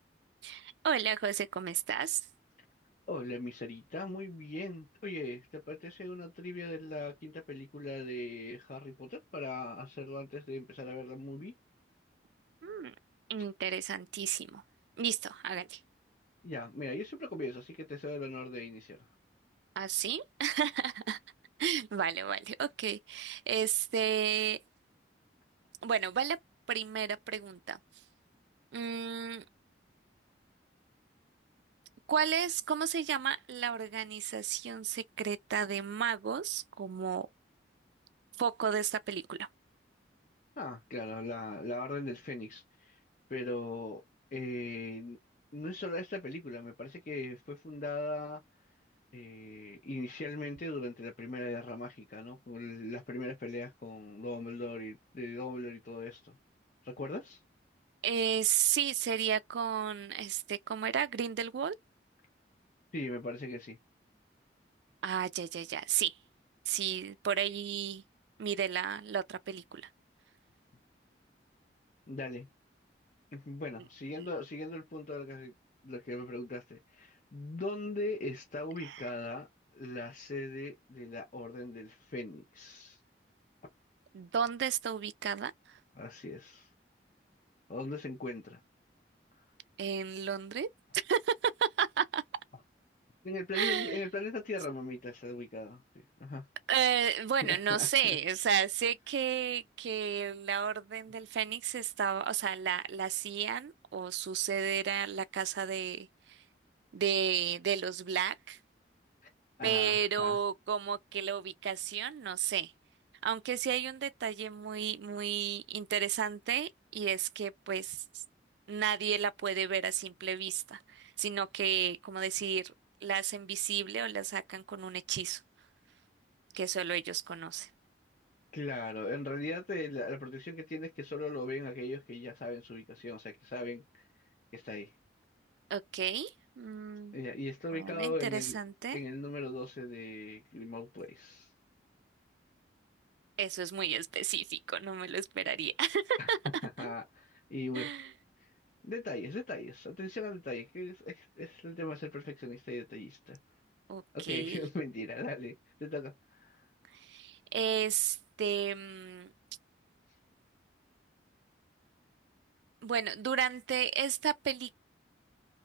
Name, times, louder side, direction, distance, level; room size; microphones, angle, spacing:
voice 1, 0.4-2.2 12.6-12.9 13.3-14.6 15.0-15.8 19.8-21.2 21.6-24.6 25.8-26.4 26.7-27.8 28.7-29.4 32.1-37.3 38.4-39.5 58.0-61.8 65.0-66.1 66.7-68.0 68.4-69.9 78.8-79.0 84.1-85.5 89.8-90.7 90.9-92.2 93.5-94.0 96.7-106.4 106.9-108.6 109.6-112.7 113.2-118.0 118.7-122.7 123.0-125.4 126.5-127.7 135.7-137.2 137.7-139.0 143.4-146.4 146.8-146.9 147.8-148.1 153.9-154.7 157.0-159.3 162.8-164.7, right 8 dB, 75° right, 0.3 m, -33 dB
voice 2, 3.1-11.5 16.4-19.0 40.6-43.0 43.3-44.0 44.3-45.2 45.5-48.4 49.1-56.3 56.8-57.4 62.9-63.8 72.1-72.5 73.3-75.5 75.8-79.5 79.7-83.0 86.0-86.7 87.7-88.6 89.4-89.5 93.2-95.8 96.2-96.5 97.4-98.2 109.2-109.3 109.6-110.4 128.5-134.0 134.5-134.9 137.1-138.6 138.9-141.5 146.2-146.3 146.6-147.9 148.4-148.5 148.8-153.4 154.1-155.5 155.8-156.6, left 2 dB, 45° left, 0.6 m, -40 dB
2.9 x 2.5 x 2.3 m
head